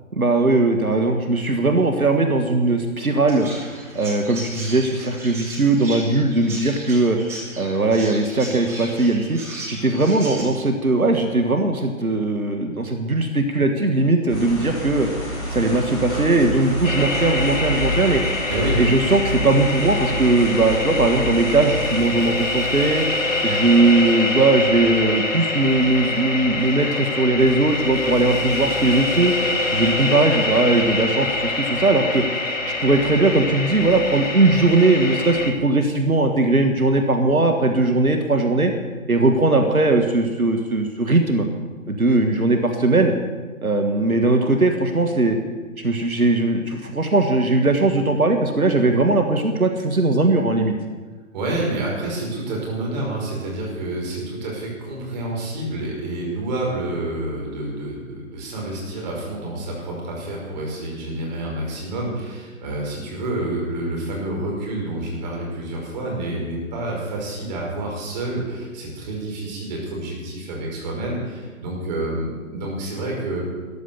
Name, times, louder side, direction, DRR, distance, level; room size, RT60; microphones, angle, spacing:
voice 1, 0.1-3.5 3.9-7.2 7.6-9.4 9.7-15.1 15.5-18.2 18.8-23.0 23.4-29.3 29.7-32.2 32.8-38.7 39.1-41.5 41.9-43.1 43.6-45.4 45.8-50.7, right 2 dB, 90° right, 5 dB, 1.6 m, -19 dB
Chirp tweet, 3.3-10.4, right 1 dB, 5° right, 2.7 m, -36 dB
sound 1, 14.3-22.0, equal, 10° left, 4.8 m, -28 dB
sound 2, 16.8-35.5, left 2 dB, 55° left, 2.4 m, -25 dB
voice 2, 18.5-18.8 51.3-73.4, right 1 dB, 30° right, -2 dB, 5.4 m, -28 dB
14.0 x 11.5 x 6.9 m, 1.4 s
figure-of-eight pair, 140°, 42 cm